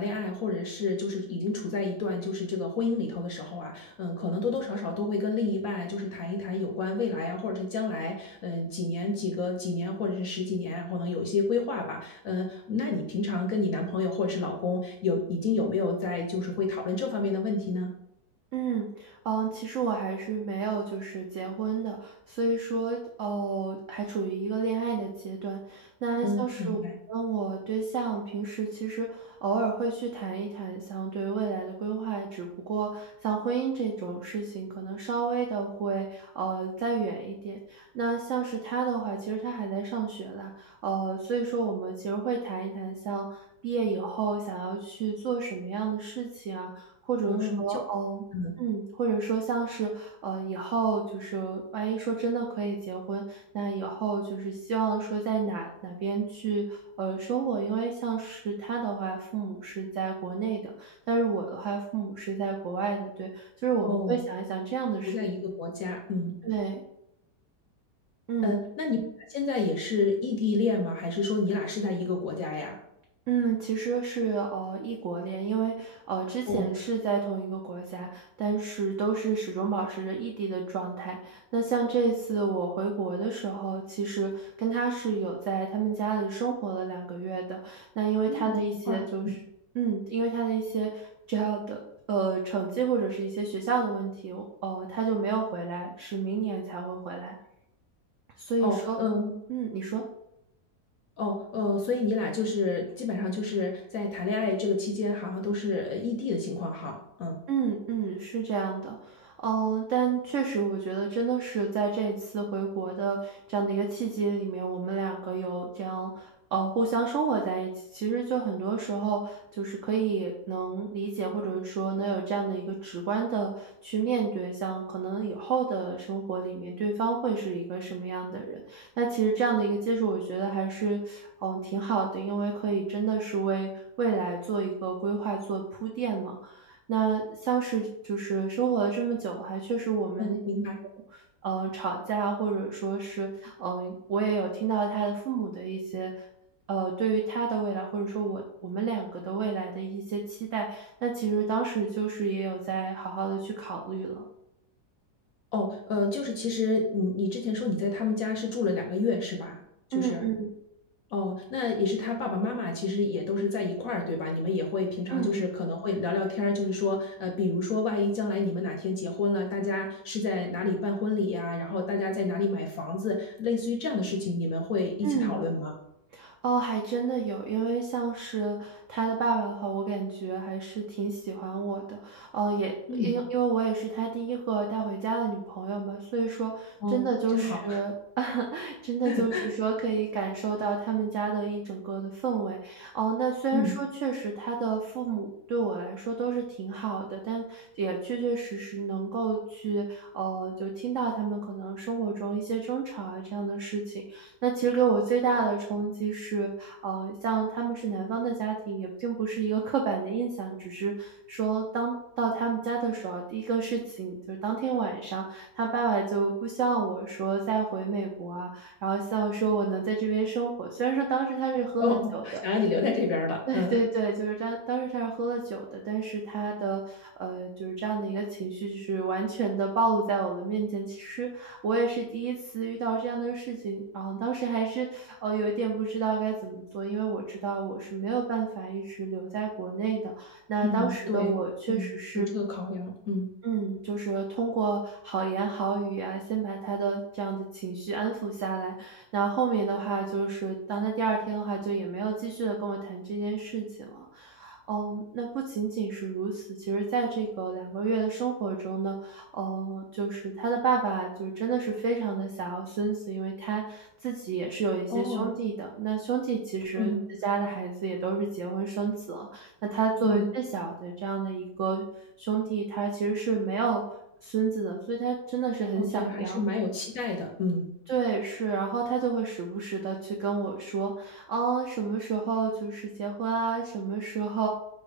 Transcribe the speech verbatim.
恋爱，或者是就是已经处在一段就是这个婚姻里头的时候啊，嗯，可能多多少少都会跟另一半就是谈一谈有关未来啊，或者是将来，嗯，几年几个几年或者是十几年，可能有一些规划吧。嗯，那你平常跟你男朋友或者是老公有已经有没有在就是会讨论这方面的问题呢？嗯，呃，其实我还是没有就是结婚的，所以说，呃，还处于一个恋爱的阶段。那像嗯，是我明白。跟我对象平时其实偶尔会去谈一谈像对于未来的规划，只不过像婚姻这种事情可能稍微的会，呃，再远一点。那像是他的话，其实他还在上学啦，呃，所以说我们其实会谈一谈像毕业以后想要去做什么样的事情啊，或者说，嗯，就哦嗯。嗯，或者说像是，呃，以后就是万一说真的可以结婚，那以后就是希望说在哪哪边去，呃，生活。因为像是他的话，父母是在国内的，但是我的话，父母是在国外的，对，就是我们会哦，想一想这样的事。不在一个国家，嗯。对。嗯。嗯，那你们俩现在也是异地恋吗？还是说你俩是在一个国家呀？嗯，其实是，呃，异国恋。因为，呃，之前哦。是在同一个国家，但是都是始终保持着异地的状态。那像这次我回国的时候，其实跟他是有在他们家里生活了两个月的。那因为他嗯，的一些哇，就是嗯。嗯，因为他的一些这样的，呃，成绩或者是一些学校的问题，呃，他就没有回来，是明年才会回来。所以哦，说嗯。嗯，你说。哦，呃，所以你俩就是基本上就是在谈恋爱这个期间，好像都是，呃，异地的情况哈，嗯。嗯嗯，是这样的。呃，但确实我觉得真的是在这次回国的这样的一个契机里面，我们两个有这样，呃，互相生活在一起，其实就很多时候就是可以能理解，或者说能有这样的一个直观地去面对，像可能以后的生活里面，对方会是一个什么样的人。那其实这样的一个接触，我觉得还是，呃，挺好的，因为可以真的是为未来做一个规划、做铺垫嘛。那像是就是生活了这么久，还确实我们，嗯，明白。呃，吵架，或者说是，呃，我也有听到他的父母的一些，呃，对于他的未来，或者说我我们两个的未来的一些期待，那其实当时就是也有在好好地去考虑了。哦，呃，就是其实你你之前说你在他们家是住了两个月是吧？就嗯是嗯。哦，那也是他爸爸妈妈其实也都是在一块儿，对吧？你们也会平常就嗯。是可能会聊聊天儿，就是说，呃，比如说万一将来你们哪天结婚了，大家是在哪里办婚礼呀，然后大家在哪里买房子，类似于这样的事情，你们会一起讨嗯。论吗？哦，还真的有。因为像是他的爸爸的话，我感觉还是挺喜欢我的。呃，也因因嗯。为我也是他第一个带回家的女朋友嘛，所以说真的哦，就是真好。真的就是说可以感受到他们家的一整个的氛围。呃，那虽然说嗯。确实他的父母对我来说都是挺好的，但也确确实实能够去，呃，就听到他们可能生活中一些争吵啊这样的事情。那其实给我最大的冲击是，呃，像他们是南方的家庭，也并不是一个刻板的印象，只是说当到他们家的时候，第一个事情就是当天晚上，他爸爸就不希望我说再回美国啊，然后希望说我能在这边生活。虽然说当时他是喝了哦，酒的想让你留在这边儿了，对对嗯。对，就是当当时他是喝了酒的，但是他的，呃，就是这样的一个情绪是完全地暴露在我的面前。其实我也是第一次遇到这样的事情，然后当时还是，呃，有一点不知道该怎么做，因为我知道我是没有办法一直留在国内的。那当嗯，时的对，我确实嗯，有这是个考量，嗯。嗯，就是通过好言好语啊，先把他的这样的情绪安抚下来。那后面的话就是当他第二天的话，就也没有继续地跟我谈这件事情了。呃，那不仅仅是如此，其实在这个两个月的生活中呢，呃，就是他的爸爸就真的是非常地想要孙子，因为他自己也是有一些兄哦。弟的，那兄弟其实自嗯。家的孩子也都是结婚生子了。那他作为最嗯。小的这样的一个兄弟，他其实是没有孙子的，所以他真的是很哦，这还是想要。蛮有期待的，嗯。对，是，然后他就会时不时地去跟我说，呃，什么时候就是结婚啊，什么时候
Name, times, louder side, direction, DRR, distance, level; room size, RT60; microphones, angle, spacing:
voice 1, 0.0-17.9 26.2-26.9 47.3-47.6 48.3-48.5 63.8-64.2 65.0-66.3 68.4-69.0 69.3-72.8 76.5-76.7 88.3-88.6 88.9-89.0 98.6-99.3 101.2-107.4 140.2-140.8 155.5-159.6 159.9-160.2 161.1-175.7 182.9-183.1 186.8-187.0 187.3-187.8 189.0-189.5 193.5-193.7 221.8-223.7 240.6-241.3 241.7-241.9 242.1-243.3 264.9-265.3 266.8-267.0 270.0-270.3 275.8-277.7, left 3 dB, 65° left, 2 dB, 0.9 m, -29 dB
voice 2, 18.5-26.8 27.1-48.2 48.6-65.1 66.4-66.8 68.3-68.6 73.3-89.3 89.8-91.8 92.1-97.3 98.4-99.0 99.5-100.0 107.5-140.4 141.1-146.3 146.7-154.3 159.9-160.5 165.1-165.4 175.0-175.4 176.1-222.3 223.5-242.3 243.4-266.9 267.2-271.8 272.2-273.8 274.2-276.4 277.9-284.5, right 5 dB, 80° right, 2 dB, 0.6 m, -30 dB
4.3 x 2.4 x 4.8 m, 0.80 s
omnidirectional pair, 1.9 m